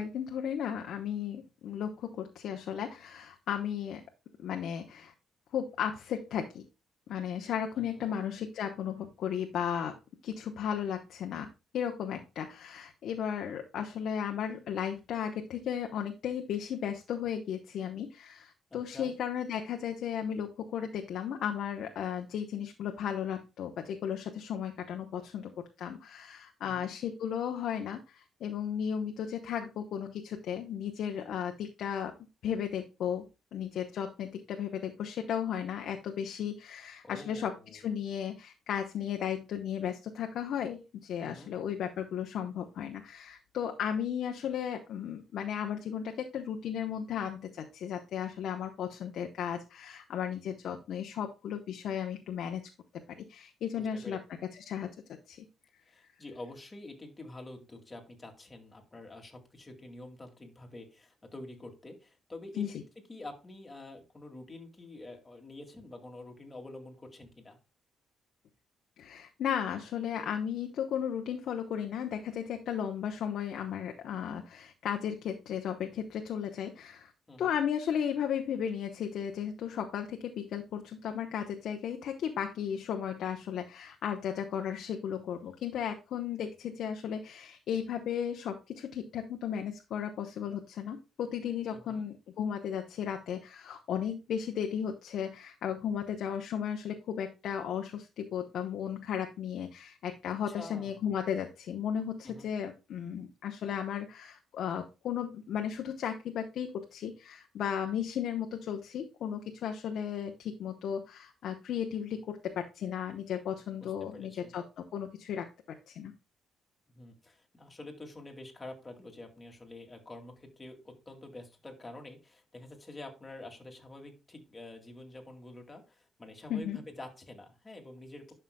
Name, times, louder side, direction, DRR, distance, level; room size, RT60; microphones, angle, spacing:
voice 1, 0.0-4.0 4.4-5.1 5.5-6.6 7.1-10.0 10.2-25.5 25.8-32.1 32.4-33.2 33.5-52.6 53.3-54.2 54.7-54.9 55.3-55.5 62.6-62.7 69.0-77.1 77.4-115.5 115.9-116.1 126.5-126.8, left 8 dB, 70° left, 3 dB, 0.9 m, -35 dB
voice 2, 7.7-8.1 18.7-19.1 26.6-27.0 37.0-37.8 41.2-41.5 53.8-54.2 55.8-62.8 63.1-67.6 77.3-77.6 91.7-92.1 100.5-101.1 102.2-102.5 113.8-114.5 116.9-128.3, left 2 dB, 20° left, 2 dB, 2.2 m, -47 dB
11.5 x 5.7 x 2.2 m, 0.28 s
cardioid pair, 90°, 0 cm